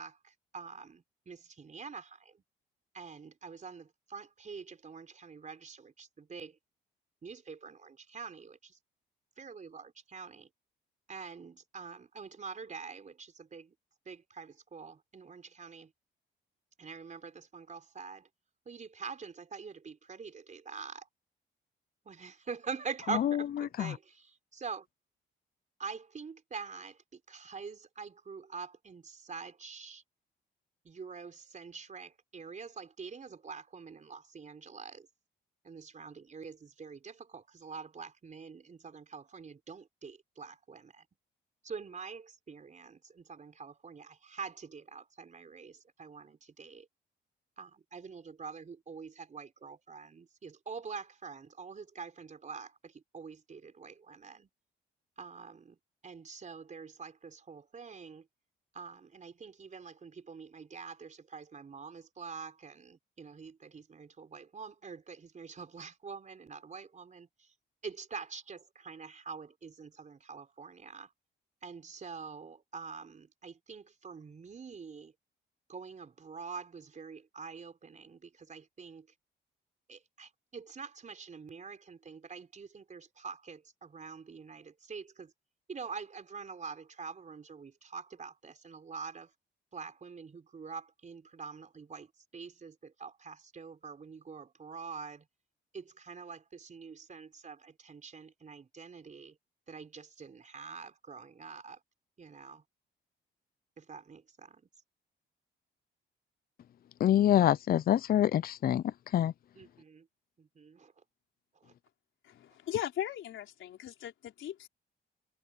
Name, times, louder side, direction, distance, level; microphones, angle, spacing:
voice 1, 0.0-2.3 2.9-6.6 7.2-8.8 9.4-10.5 11.1-13.7 14.1-15.9 16.8-18.3 18.7-21.1 22.0-24.9 25.8-30.0 30.8-35.1 35.6-41.1 41.6-46.9 47.6-54.5 55.2-55.8 56.0-58.3 58.7-67.5 67.8-71.1 71.6-75.1 75.7-79.1 79.9-85.3 85.7-89.3 89.7-95.3 95.7-99.4 99.7-101.8 102.2-102.6 103.8-104.6 109.6-110.1 110.4-110.9 111.6-111.7, right 5 dB, 40° right, 4.2 m, -45 dB
voice 2, 107.0-109.3, left 11 dB, 50° left, 0.5 m, -26 dB
voice 3, 112.2-114.7, left 11 dB, 75° left, 4.1 m, -38 dB
cardioid pair, 90°, 20 cm